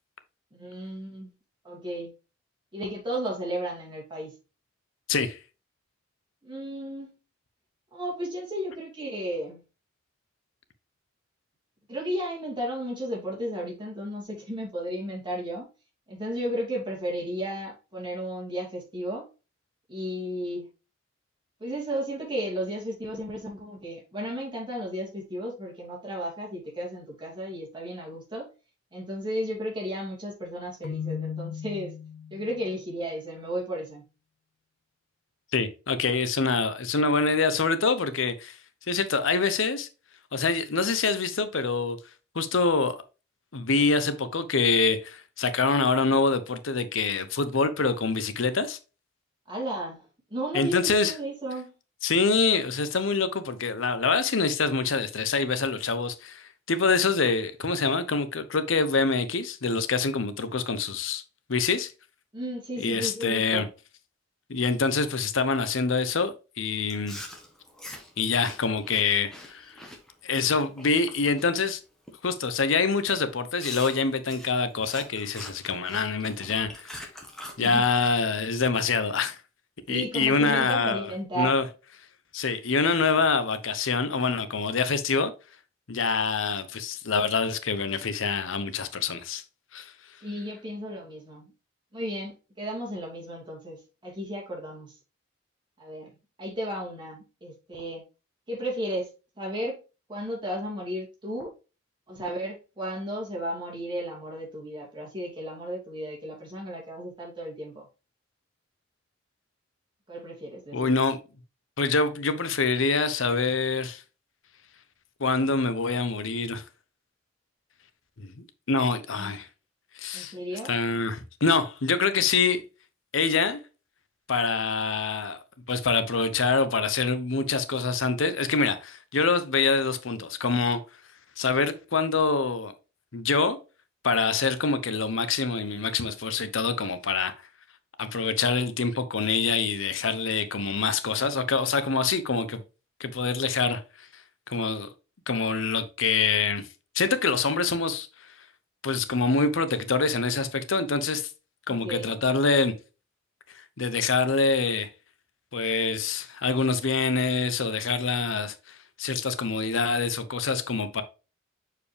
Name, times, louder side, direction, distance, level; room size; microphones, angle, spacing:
voice 1, 0.5-1.3 1.6-2.1 2.7-4.3 6.4-7.1 7.9-9.6 11.9-15.7 16.1-19.2 19.9-20.7 21.6-28.5 28.9-31.9 32.3-34.0 49.5-50.0 50.3-51.7 62.3-63.7 77.6-77.8 79.9-81.6 90.2-91.5 91.9-94.9 95.8-96.1 96.4-98.0 98.5-99.8 100.1-101.5 102.1-107.9 110.1-111.0 119.1-119.3 120.1-120.7 151.7-152.1, equal, 25° right, 2.6 m, -34 dB
Keyboard (musical), 30.8-32.7, left 7 dB, 45° left, 0.3 m, -36 dB
voice 2, 35.5-38.6 38.9-39.9 40.3-42.0 42.3-43.0 43.5-48.8 50.5-51.1 52.0-61.2 61.5-61.9 62.8-63.7 64.5-67.2 68.2-69.7 70.2-71.8 72.2-77.1 77.6-79.4 79.9-81.1 81.3-81.6 82.3-85.3 85.9-89.4 89.7-89.9 110.7-111.2 111.8-114.0 115.2-116.6 118.2-119.5 120.0-120.3 120.6-122.6 123.1-123.6 124.3-125.4 125.7-130.8 131.4-132.7 133.1-133.6 134.0-137.3 138.0-142.6 143.0-143.8 144.5-144.9 145.3-146.6 146.9-148.1 148.8-151.3 151.7-152.7 153.6-154.9 155.5-161.0, left 4 dB, 90° left, 0.8 m, -25 dB
Chewing mastication, 66.9-71.7 72.1-72.4 72.9-73.0 73.6-78.1, left 1 dB, 5° left, 1.2 m, -44 dB
6.8 x 4.7 x 3.3 m
head